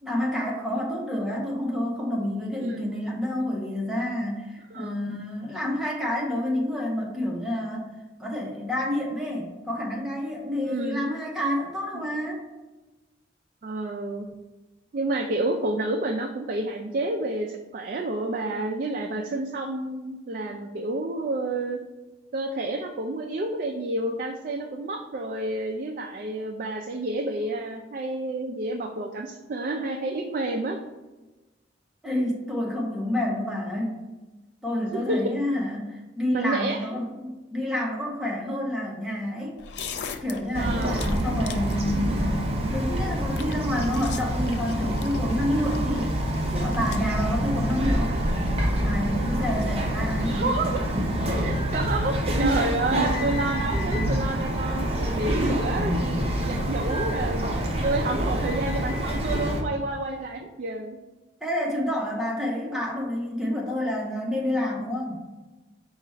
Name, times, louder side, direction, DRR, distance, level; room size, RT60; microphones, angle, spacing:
voice 1, 0.0-7.9 8.2-12.4 32.0-34.0 34.6-39.6 40.2-46.1 46.5-48.2 48.8-50.5 55.4-55.7 61.4-65.2, left 1 dB, 5° right, -4 dB, 0.9 m, -29 dB
voice 2, 2.6-2.9 4.7-5.0 10.7-11.0 11.9-12.1 13.6-14.3 14.9-21.8 22.3-30.8 34.9-35.2 36.3-36.9 40.5-41.0 45.8-46.1 50.2-50.8 51.3-61.0, right 2 dB, 50° right, 3 dB, 0.3 m, -30 dB
sound 1, 39.6-47.0, left 6 dB, 70° left, 0.4 m, -41 dB
Bird vocalization bird call bird song, 40.5-59.6, equal, 35° right, 0.7 m, -26 dB
4.9 x 2.4 x 4.2 m, 1.1 s
head